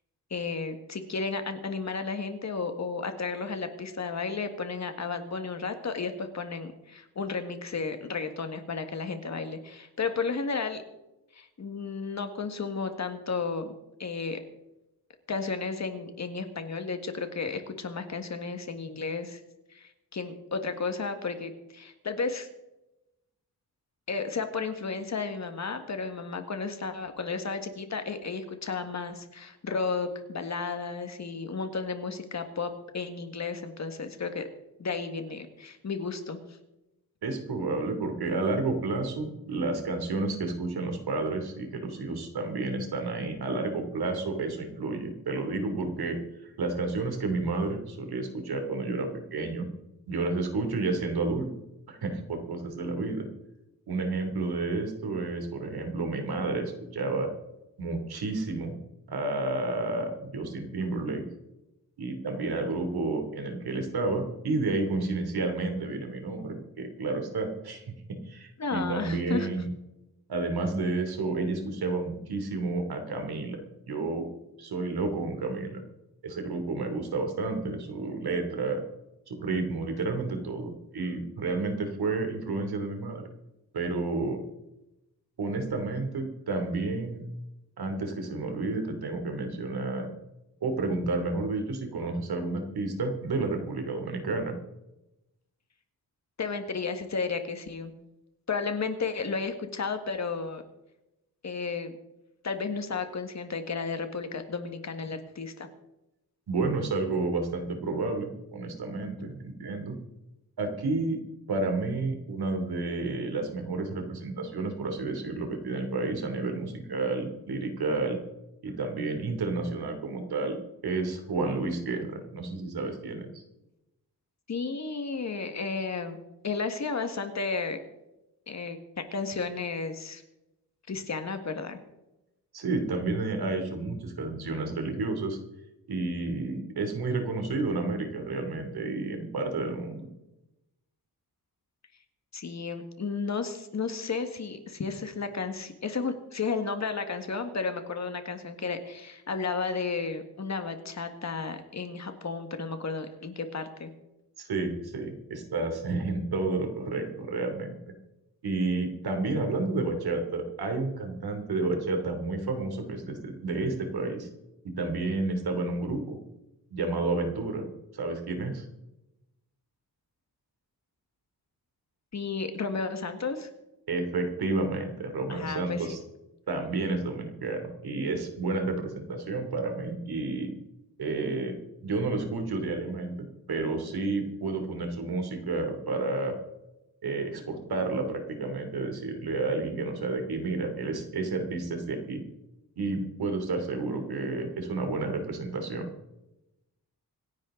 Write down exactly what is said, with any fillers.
Eh, si quieren a- animar a la gente o, o atraerlos a la pista de baile, ponen a, a Bad Bunny un rato y después ponen un remix de reggaetones para que la gente baile. Pero por lo general no consumo tanto eh, canciones en, en español. De hecho, creo que escucho más canciones en inglés que en otra cosa, porque tal vez eh, sea por influencia de mi mamá, pero mi mamá cuando estaba, cuando yo estaba chiquita, e- ella escuchaba más rock, baladas y un montón de música pop en inglés, entonces creo que de ahí viene mi gusto. Es probable porque a largo plazo las canciones que escuchan los padres y que los hijos también están ahí, a largo plazo eso influye. Te lo digo porque las canciones que mi madre solía escuchar cuando yo era pequeño, yo las escucho ya siendo adulto, por cosas de la vida. Un ejemplo de esto es, por ejemplo, mi madre escuchaba muchísimo a Justin Timberlake y también al grupo en el que él estaba, y de ahí coincidencialmente viene mi nombre, que claro está. Y No, también, además de eso, ella escuchaba muchísimo a Camila. Yo soy loco con Camila. Ese grupo me gusta bastante, su letra, su ritmo, literalmente todo. Y realmente fue influencia de mi madre. Pero honestamente, también, antes que se me olvide, te tengo que mencionar o preguntar, mejor dicho, si conoces algún artista de la República Dominicana. te mentiría si te diría que sí. Probablemente lo haya escuchado, pero eh, tal vez no estaba consciente de que era de República Dominicana el artista. Bueno, es algo bastante probable, honestamente, entiendo. Aquí, para mí, una de las mejores representaciones, por así decirlo, que tiene el país a nivel musical, lirical y también internacional como tal, es Juan Luis Guerra. No sé si sabes quién es. Sí, eh, él hacía bastante eh, ca- canciones cristianas, ¿verdad? Sí, también eh, ha hecho muchas canciones religiosas y es muy reconocido en América realmente y en parte del mundo. Sí, no, s- no sé si, si esa es la canción, ese es un- si es el nombre de la canción, pero me acuerdo de una canción que era- hablaba de una bachata en Japón, pero no me acuerdo en qué parte. Sí, sí, estás en todo lo correcto realmente. Y también hablando de bachata, hay un cantante de bachata muy famoso que es de este, de este país y también estaba en un grupo llamado Aventura. ¿Sabes quién es? Sí, Romeo Santos. Efectivamente, Romeo Ah, pues sí. Santos también es dominicano y es buena representación para mí y eh, yo no lo escucho diariamente, pero sí puedo poner su música para eh, exportarla prácticamente, decirle a alguien que no sea de aquí, mira, él es, ese artista es de aquí y puedo estar seguro que es una buena representación.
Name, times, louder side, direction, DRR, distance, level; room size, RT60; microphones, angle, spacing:
voice 1, 0.3-10.8 11.3-13.7 14.0-14.4 15.3-19.4 19.7-22.5 24.1-34.5 34.8-36.4 68.6-69.5 96.4-97.9 98.5-100.6 101.4-101.9 102.4-105.7 124.5-126.2 126.4-127.8 128.5-130.2 130.9-131.8 142.3-153.9 172.1-173.5 175.3-176.0, left 4 dB, 45° left, 7 dB, 1.8 m, -33 dB
voice 2, 37.2-49.7 50.1-51.5 51.9-53.2 53.9-57.3 57.8-58.8 59.1-61.2 62.0-67.8 68.2-69.7 70.3-73.6 73.9-74.3 74.6-75.8 76.2-78.8 79.3-83.2 83.7-84.4 85.4-87.2 87.8-90.1 90.6-94.5 106.5-109.9 110.6-111.2 111.5-118.2 118.6-123.4 132.5-135.4 135.9-140.1 154.4-157.8 158.4-164.3 164.6-166.2 166.7-167.7 167.9-168.7 173.9-176.0 176.5-180.5 181.0-186.3 187.0-192.2 192.8-195.9, right 3 dB, 85° right, 4 dB, 3.1 m, -31 dB
26.0 x 10.5 x 3.9 m, 0.93 s
wide cardioid pair, 170°, 37 cm